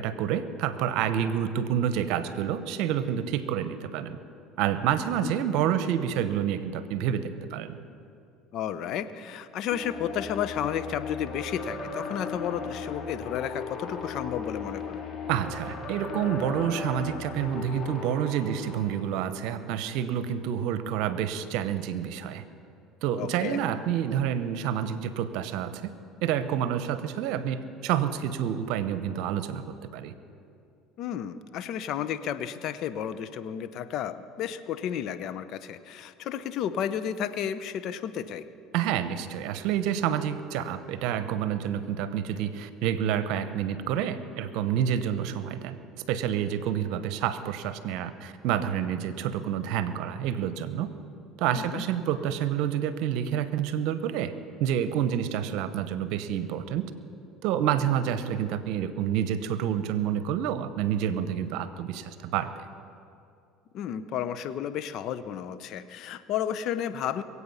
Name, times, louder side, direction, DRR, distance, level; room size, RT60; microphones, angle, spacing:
voice 1, 0.0-4.2 4.6-7.8 15.3-22.4 23.0-25.9 26.2-30.1 38.7-45.8 46.1-50.9 51.4-54.3 54.6-56.9 57.4-62.6, right 9 dB, 70° right, 12 dB, 0.9 m, -28 dB
voice 2, 8.5-15.0 23.1-23.6 31.0-38.4 51.5-51.8 63.7-67.2, left 9 dB, 60° left, 12 dB, 0.7 m, -32 dB
sound 1, 9.7-19.0, left 4 dB, 35° left, 2.0 m, -37 dB
22.5 x 8.5 x 5.6 m, 2.5 s
supercardioid pair, 85°, 0 cm